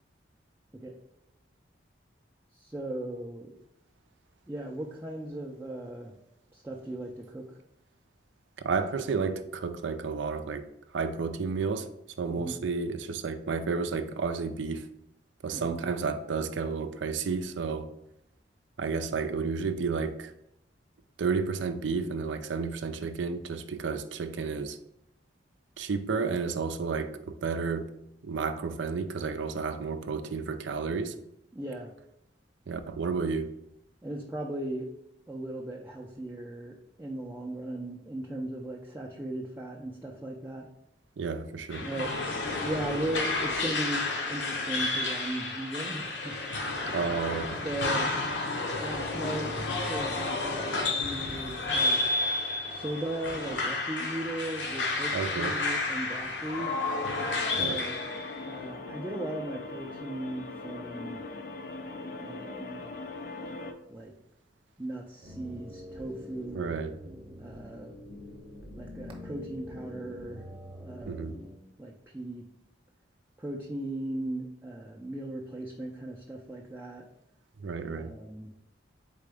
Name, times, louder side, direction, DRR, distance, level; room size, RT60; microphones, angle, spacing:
voice 1, 2.5-3.5 4.5-6.2 6.5-7.6 12.3-12.6 15.5-15.8 31.5-31.9 34.0-34.9 35.3-40.7 41.8-42.1 42.6-46.4 46.8-47.0 47.6-48.1 48.6-49.5 49.9-52.0 52.7-56.8 57.5-58.0 58.4-61.2 62.2-62.9 63.9-64.1 64.8-66.8 67.4-67.9 68.8-70.4 70.8-71.4 71.8-72.4 73.4-77.1 77.9-78.5, right 1 dB, 10° right, -2 dB, 0.4 m, -37 dB
voice 2, 8.6-10.6 10.9-11.9 12.2-14.9 15.4-17.9 18.8-20.3 21.2-24.8 25.8-27.9 28.2-31.2 32.7-33.5 41.2-41.9 46.9-47.6 55.1-55.6 57.6-57.8 66.6-66.9 71.1-71.4 77.6-78.1, right 5 dB, 80° right, 9 dB, 0.4 m, -31 dB
sound 1, 41.7-58.5, left 2 dB, 75° left, 0.8 m, -31 dB
sound 2, 56.6-63.7, left 2 dB, 50° left, 0.5 m, -40 dB
sound 3, 65.2-71.5, left 1 dB, 30° right, 0.8 m, -45 dB
4.2 x 3.7 x 3.4 m, 0.81 s
head